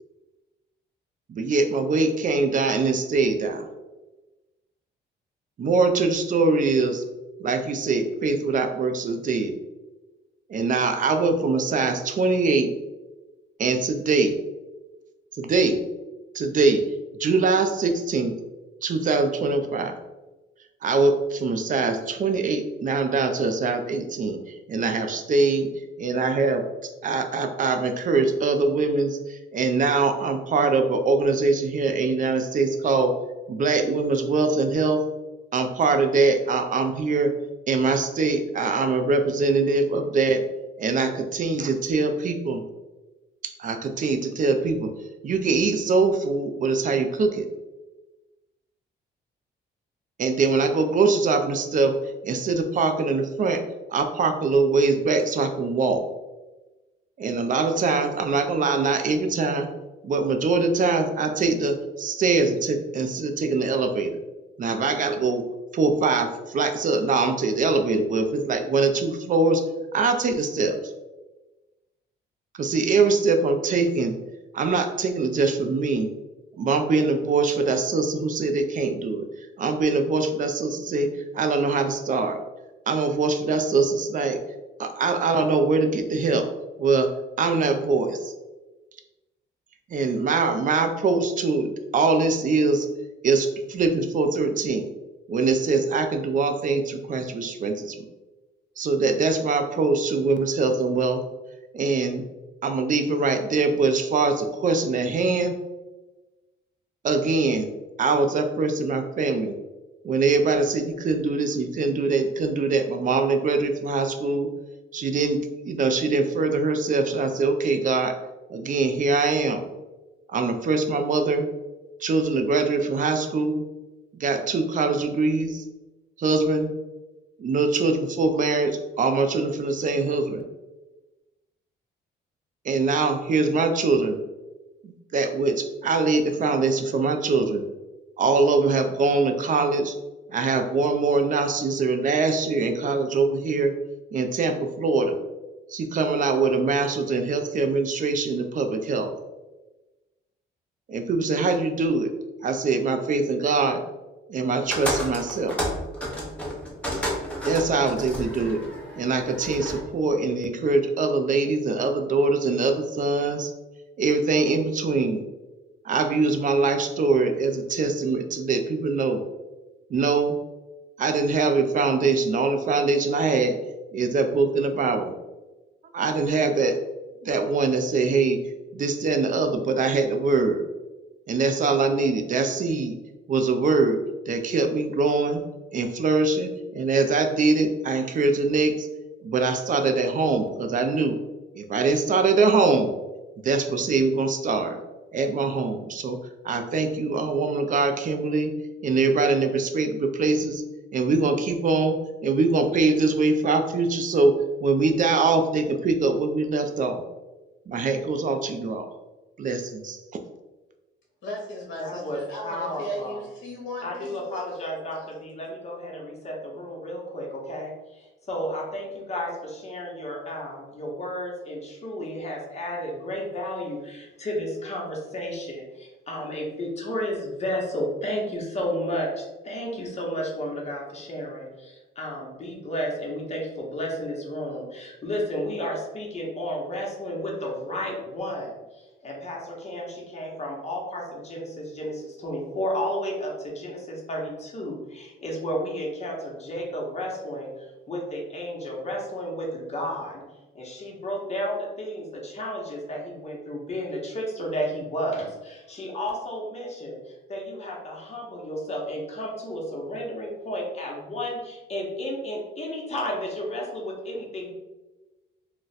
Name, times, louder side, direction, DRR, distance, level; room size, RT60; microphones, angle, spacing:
voice 1, 1.3-3.7 5.6-7.0 7.4-9.5 10.5-12.7 13.6-14.3 15.3-15.8 16.3-16.8 17.2-18.3 18.8-19.9 20.8-25.7 26.0-26.6 27.0-33.1 33.5-35.0 35.5-37.3 37.7-40.4 40.8-42.6 43.4-44.9 45.2-47.4 50.2-51.9 52.2-53.6 53.9-56.0 57.2-59.7 60.0-64.2 64.6-65.4 65.7-69.6 69.9-70.8 72.6-74.2 74.5-76.1 76.6-79.2 79.6-81.1 81.3-82.4 82.9-84.4 84.8-86.5 86.8-87.1 87.4-88.3 89.9-92.9 93.2-94.9 95.3-98.0 98.8-101.2 101.7-102.2 102.6-105.5 107.0-107.7 108.0-109.5 110.0-114.5 114.9-115.4 115.6-118.1 118.5-119.6 120.3-121.5 122.0-123.6 124.1-125.6 126.2-126.7 127.4-130.4 132.6-134.2 134.8-137.6 138.2-139.9 140.3-143.7 144.1-145.2 145.7-149.1 150.9-152.1 152.4-153.8 154.3-155.5 157.4-158.6 159.0-163.5 164.0-165.2 165.8-169.2 169.9-170.4 171.0-173.6 173.9-175.1 175.9-176.8 177.2-178.4 178.7-180.6 181.3-182.9 183.3-184.0 184.3-185.4 185.7-188.9 189.2-191.2 191.5-192.9 193.4-194.8 195.1-196.2 196.4-198.5 198.8-200.6 200.9-202.0 202.2-204.3 204.6-207.0 207.7-208.9 209.4-210.2, right 3 dB, 40° right, 6 dB, 0.4 m, -23 dB
sound 1, 154.7-159.8, equal, 5° left, 0.9 m, -31 dB
voice 2, 211.2-215.1, equal, 70° left, -1 dB, 0.8 m, -36 dB
voice 3, 211.8-213.2 213.8-250.3 250.5-264.5, equal, 35° left, -1 dB, 0.9 m, -32 dB
2.4 x 2.2 x 3.9 m, 1.1 s
cardioid pair, 90°, 20 cm